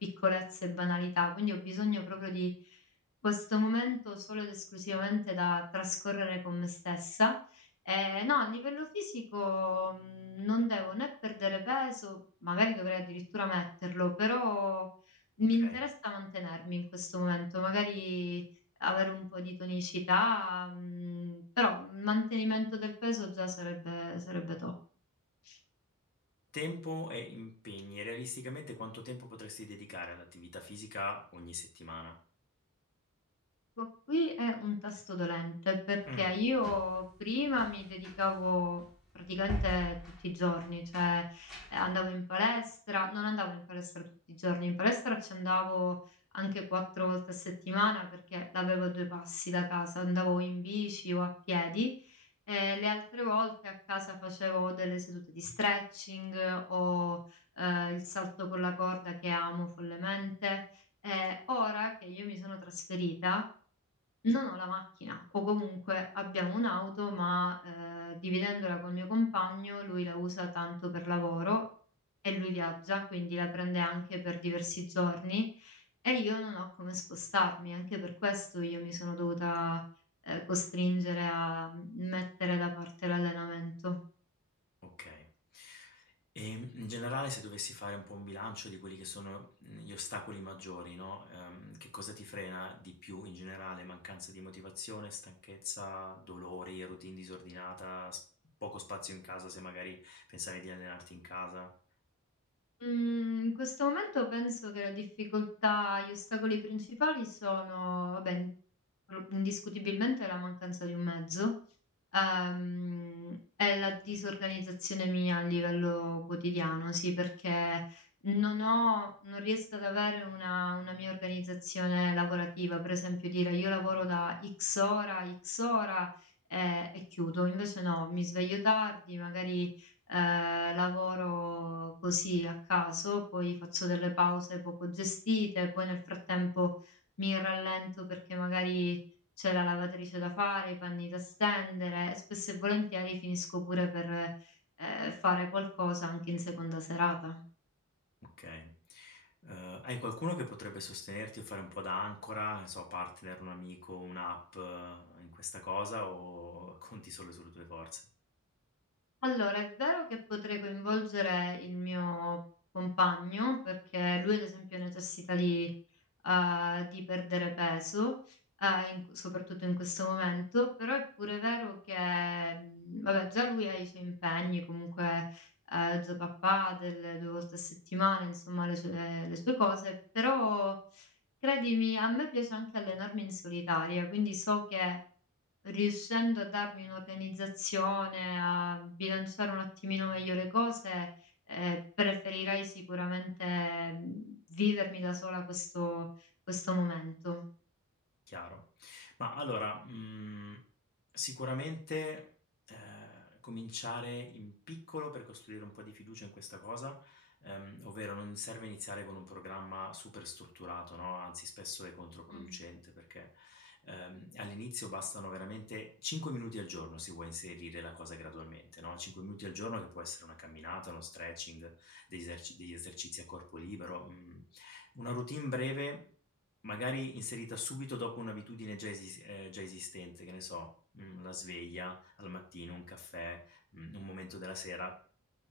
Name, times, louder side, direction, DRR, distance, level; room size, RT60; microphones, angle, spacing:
voice 1, 0.2-2.5 3.2-14.9 15.4-18.4 18.8-24.7 25.5-25.6 33.8-38.8 39.1-40.0 40.2-45.9 46.3-51.9 52.5-57.2 57.6-60.6 61.0-63.4 64.2-71.6 72.2-75.8 76.0-79.8 80.3-84.0 102.8-108.5 109.1-111.5 112.1-126.1 126.5-136.7 137.2-139.0 139.4-144.3 144.8-147.4 159.2-162.4 162.7-165.7 166.2-168.1 168.6-180.8 181.4-185.0 185.6-191.1 191.5-196.1 196.5-197.4 212.3-212.5, left 3 dB, 85° left, 1 dB, 1.4 m, -33 dB
voice 2, 26.5-32.2 36.0-36.3 84.8-85.3 85.5-86.0 86.3-98.2 98.6-101.7 148.4-158.0 198.3-200.6 201.1-202.2 202.7-226.0 226.6-230.7 230.9-235.0, left 3 dB, 45° left, -1 dB, 1.6 m, -42 dB
sound 1, 36.0-42.1, right 1 dB, ahead, 2.1 m, -44 dB
8.6 x 6.6 x 2.8 m, 0.43 s
head